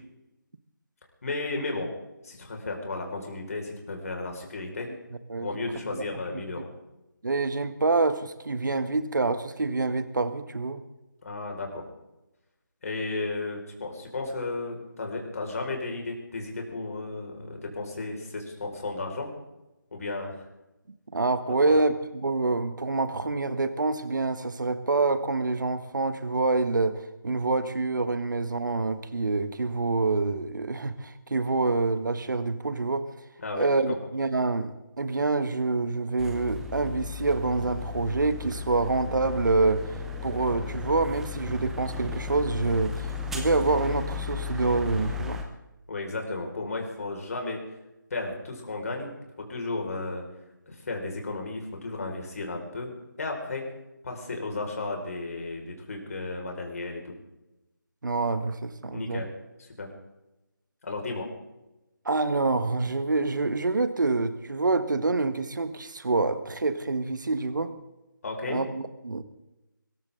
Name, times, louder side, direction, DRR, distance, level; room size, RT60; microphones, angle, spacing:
voice 1, 1.2-1.9 2.2-4.9 5.4-6.7 11.2-11.8 12.8-19.3 19.9-20.5 21.6-21.8 33.4-34.0 45.9-47.6 48.1-49.1 49.4-50.2 50.7-52.9 53.2-53.6 54.0-57.1 58.8-59.3 59.6-59.9 60.8-61.3 68.2-68.6, left 3 dB, 45° left, 1 dB, 5.3 m, -34 dB
voice 2, 7.2-10.8 21.1-33.1 33.6-34.7 35.0-39.8 40.2-45.4 58.0-59.2 62.0-67.7 68.5-69.2, right 3 dB, 65° right, 11 dB, 1.4 m, -26 dB
sound 1, 36.2-45.4, left 6 dB, 5° right, 0.9 m, -35 dB
24.5 x 15.0 x 3.8 m, 0.97 s
figure-of-eight pair, 160°, 11 cm